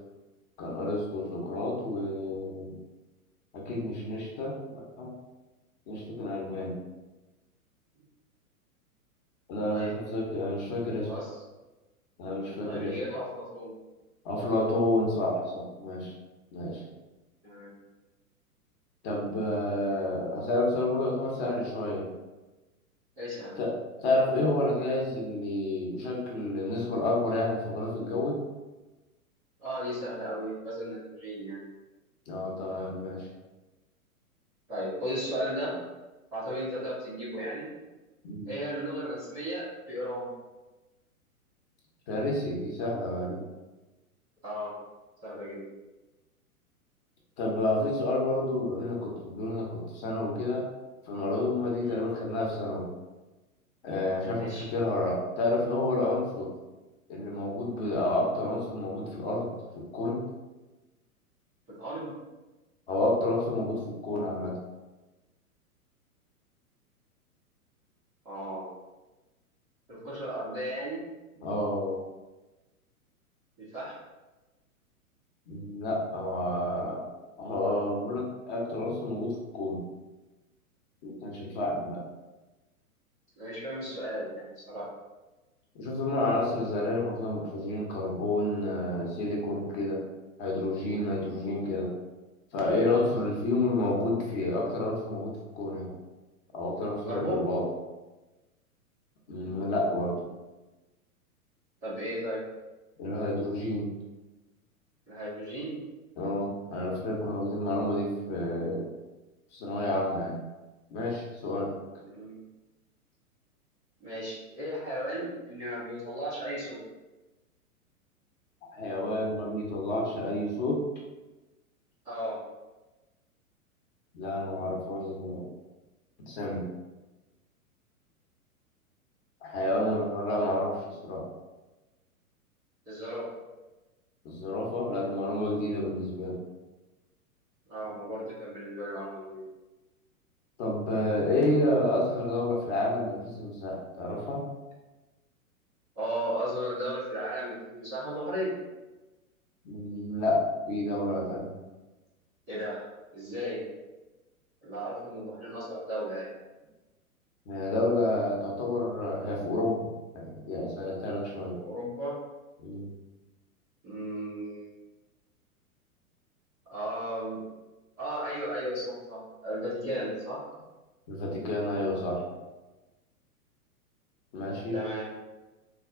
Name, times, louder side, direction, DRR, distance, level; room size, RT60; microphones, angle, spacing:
voice 1, 0.6-2.8 3.5-5.1 5.9-6.8 9.5-11.1 12.2-13.0 14.2-16.1 16.5-16.8 19.0-22.1 23.6-23.7 24.0-28.4 32.3-33.3 38.2-38.5 42.1-43.5 47.4-50.6 51.1-52.9 53.8-56.5 57.1-60.3 62.9-64.5 71.4-72.0 75.5-77.0 77.4-79.8 81.0-82.0 85.7-90.0 90.4-91.9 92.5-95.9 96.5-97.7 99.3-100.3 103.0-103.9 106.2-108.9 109.5-110.4 110.9-111.8 118.7-120.8 124.1-125.5 126.2-126.7 129.4-131.3 134.2-136.4 140.6-144.4 149.6-151.5 157.5-159.9 160.1-161.6 162.6-162.9 171.1-172.3 174.3-174.8, left 1 dB, 35° left, -1 dB, 0.8 m, -30 dB
voice 2, 11.0-11.4 12.6-13.7 17.4-17.7 23.2-23.5 29.6-31.6 34.7-35.7 36.3-37.7 38.4-40.3 44.4-44.7 45.2-45.6 51.8-52.0 54.4-54.7 61.7-62.1 68.2-68.6 69.9-71.0 73.6-73.9 83.4-84.9 97.1-97.4 101.8-102.4 105.1-105.8 112.0-112.4 114.0-116.8 122.0-122.4 132.9-133.3 137.7-139.4 146.0-148.5 152.5-152.8 153.1-153.6 154.6-156.3 161.5-162.1 163.8-164.7 166.7-167.4 168.0-170.4 174.7-175.1, equal, 10° right, -14 dB, 0.3 m, -35 dB
4.0 x 2.3 x 2.5 m, 1.1 s
figure-of-eight pair, 110°, 44 cm